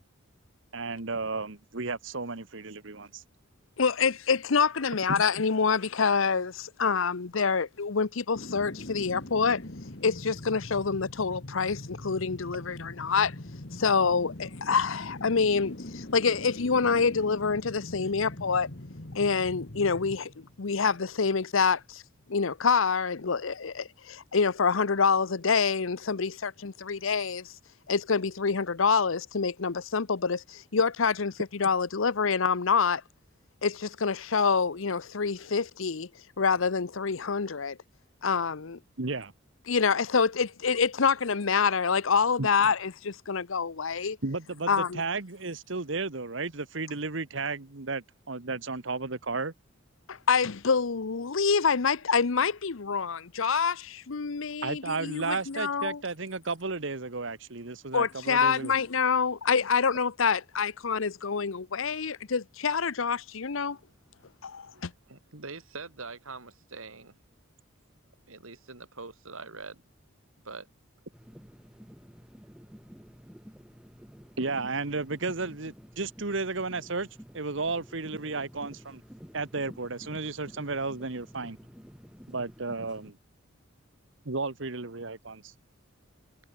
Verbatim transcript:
and um, we have so many free delivery ones. Well, it, it's not going to matter anymore because um, they're, when people search for the airport, it's just going to show them the total price, including delivered or not. So, I mean, like if you and I deliver into the same airport and, you know, we we have the same exact, you know, car, you know, for one hundred dollars a day and somebody's searching three days, it's going to be three hundred dollars to make numbers simple. But if you're charging fifty dollars delivery and I'm not, it's just going to show, you know, three hundred fifty dollars rather than three hundred dollars. Um, yeah. You know, so it, it, it it's not going to matter. Like all of that is just going to go away. But the but um, the tag is still there, though, right? The free delivery tag that uh, that's on top of the car. I believe I might I might be wrong. Josh, maybe I, I, last I checked, I think a couple of days ago. Actually, this was or a couple Chad of days might know. I, I don't know if that icon is going away. Does Chad or Josh? Do you know? They said the icon was staying, at least in the post that I read. But yeah, and uh, because uh, just two days ago when I searched, it was all free delivery icons from at the airport. As soon as you search somewhere else, then you're fine. But um, it's all free delivery icons.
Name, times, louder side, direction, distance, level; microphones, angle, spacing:
voice 1, 0.7-3.2 39.0-39.3 42.4-42.5 44.2-49.5 54.6-58.7 74.4-77.1 77.3-79.0 79.3-81.6 82.3-83.2 84.2-85.5, right 3 dB, 70° right, 1.4 m, -33 dB
voice 2, 3.8-9.6 10.0-13.3 13.7-18.7 19.1-22.0 22.3-27.5 27.9-33.0 33.6-36.1 36.4-37.8 38.2-38.8 39.7-44.2 44.7-45.0 50.1-56.0 57.9-63.8 64.4-64.9, left 5 dB, 80° left, 0.8 m, -26 dB
sound 1, 8.3-21.4 21.7-21.8, left 1 dB, 55° left, 1.7 m, -42 dB
voice 3, 65.1-67.2 68.3-69.8 70.4-70.7, right 4 dB, 85° right, 3.2 m, -43 dB
sound 2, 71.1-83.1, equal, 5° right, 2.0 m, -50 dB
head